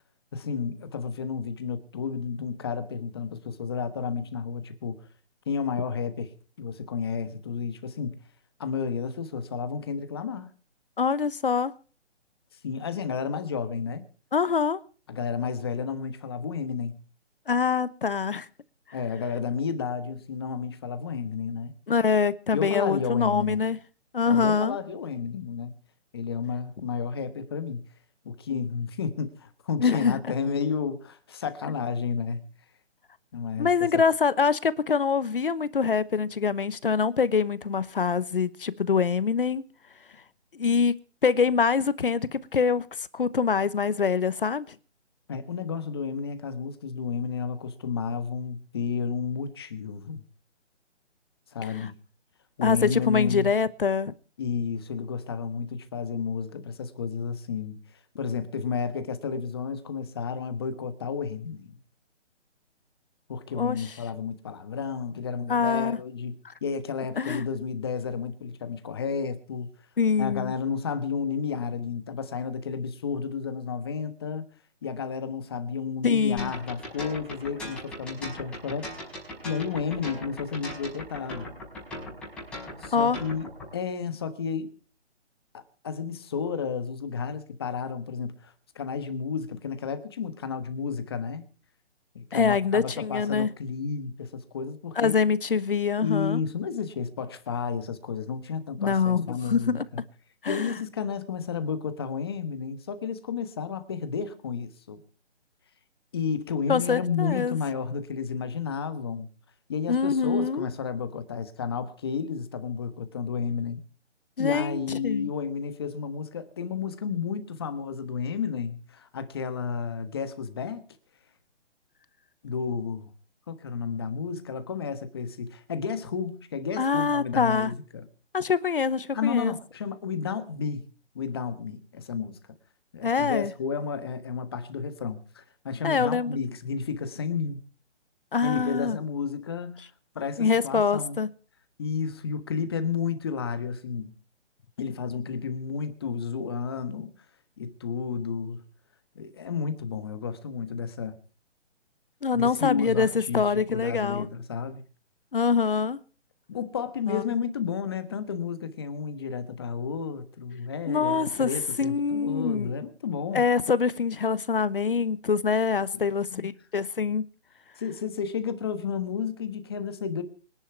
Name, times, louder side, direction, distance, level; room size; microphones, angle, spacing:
voice 1, 0.3-5.0 5.5-6.3 6.6-8.2 8.6-10.5 12.6-14.1 15.1-17.0 18.9-21.7 22.5-23.6 24.2-25.7 26.1-27.8 28.2-32.5 33.3-34.0 45.3-50.2 51.5-51.9 52.6-53.5 54.4-57.8 58.2-61.8 63.3-66.4 66.6-69.7 70.2-74.4 74.8-78.9 79.4-81.5 82.8-83.5 83.7-84.7 85.5-91.5 92.1-95.2 96.0-100.0 100.5-105.0 106.1-109.3 109.7-113.8 114.4-120.8 122.4-123.1 123.5-128.1 129.1-130.9 131.1-132.4 132.9-137.6 138.4-139.9 140.1-141.2 141.8-144.1 144.8-147.1 147.6-148.6 149.1-151.2 152.3-154.8 156.5-163.4 165.9-166.5 167.8-170.2, left 6 dB, 20° left, 1.2 m, -32 dB
voice 2, 11.0-11.7 14.3-14.8 17.5-18.5 21.9-23.8 24.1-24.8 28.5-28.6 29.8-30.2 33.6-39.6 40.5-44.7 51.8-51.9 52.6-54.1 63.6-63.8 65.5-66.0 67.2-67.5 70.0-70.5 76.0-76.5 82.9-83.2 92.3-93.5 95.0-96.4 98.8-99.9 100.4-100.8 106.7-107.6 109.9-110.7 114.4-115.3 126.8-127.7 128.3-129.5 133.0-133.5 135.8-136.4 138.3-139.0 140.4-141.3 152.2-154.3 155.3-156.0 157.1-157.2 160.9-161.5 161.8-162.7 163.3-167.2, left 6 dB, 50° left, 0.9 m, -25 dB
sound 1, 76.4-83.7, left 1 dB, 5° left, 5.7 m, -39 dB
24.5 x 10.5 x 4.5 m
hypercardioid pair, 170°, 36 cm